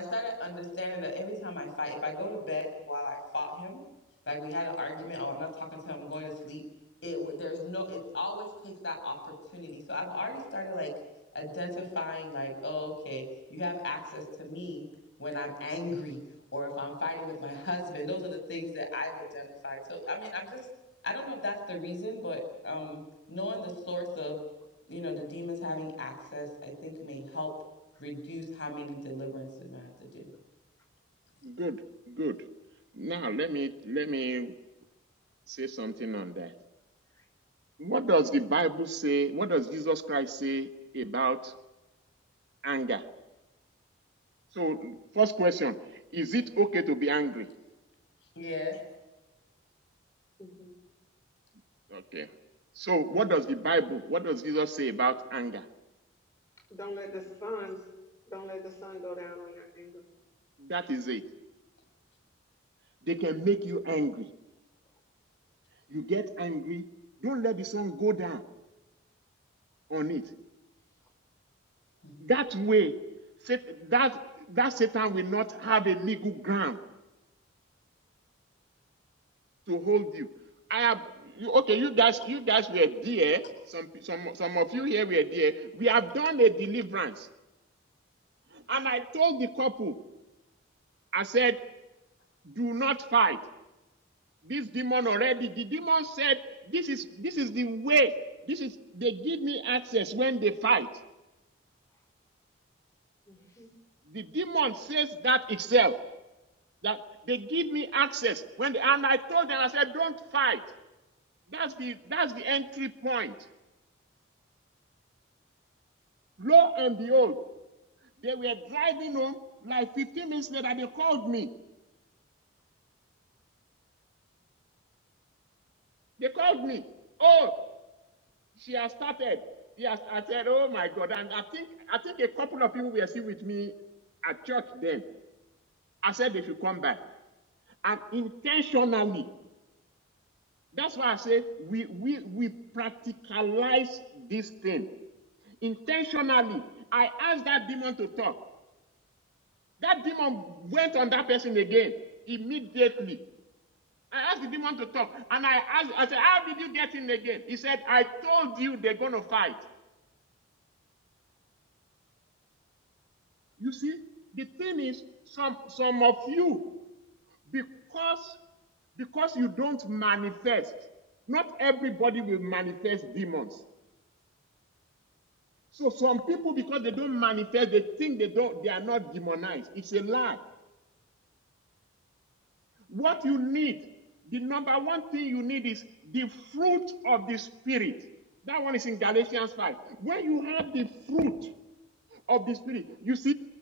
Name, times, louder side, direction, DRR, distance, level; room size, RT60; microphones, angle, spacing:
voice 1, 0.0-3.8 4.3-6.6 7.0-10.9 11.3-13.2 13.5-14.9 15.2-16.2 16.5-20.6 21.0-23.0 23.3-24.4 24.9-27.5 28.0-30.3 48.4-48.8 72.0-72.2, left 2 dB, 65° left, 5 dB, 7.6 m, -36 dB
voice 2, 31.4-31.8 32.1-32.4 33.0-34.5 35.5-36.5 37.8-40.7 40.9-41.5 42.6-43.0 44.5-45.7 46.1-47.5 51.9-52.3 52.8-55.6 60.6-61.2 63.1-64.3 65.9-66.8 67.2-68.4 69.9-70.2 72.2-72.9 73.4-74.2 74.5-76.8 79.7-80.3 80.7-87.3 88.5-90.0 91.1-91.6 92.4-93.4 94.4-98.1 98.5-100.9 104.1-106.0 106.8-107.0 107.3-110.6 111.5-113.3 116.4-117.4 118.2-121.5 126.2-126.8 127.2-127.5 128.6-129.4 129.8-133.7 134.2-135.0 136.0-137.0 137.8-139.2 140.7-144.9 145.6-148.3 149.8-151.9 152.3-153.2 154.1-159.6 163.6-164.0 164.3-165.0 165.3-166.6 167.5-167.6 167.9-168.3 169.0-170.7 171.3-173.5 175.7-180.4 182.9-183.8 184.3-187.9 188.4-191.3 192.3-193.3, right 3 dB, 55° right, 9 dB, 1.5 m, -28 dB
voice 3, 56.7-57.8 58.3-60.0 103.3-103.7, left 1 dB, 15° left, 5 dB, 5.3 m, -41 dB
27.5 x 21.5 x 8.4 m, 1.0 s
head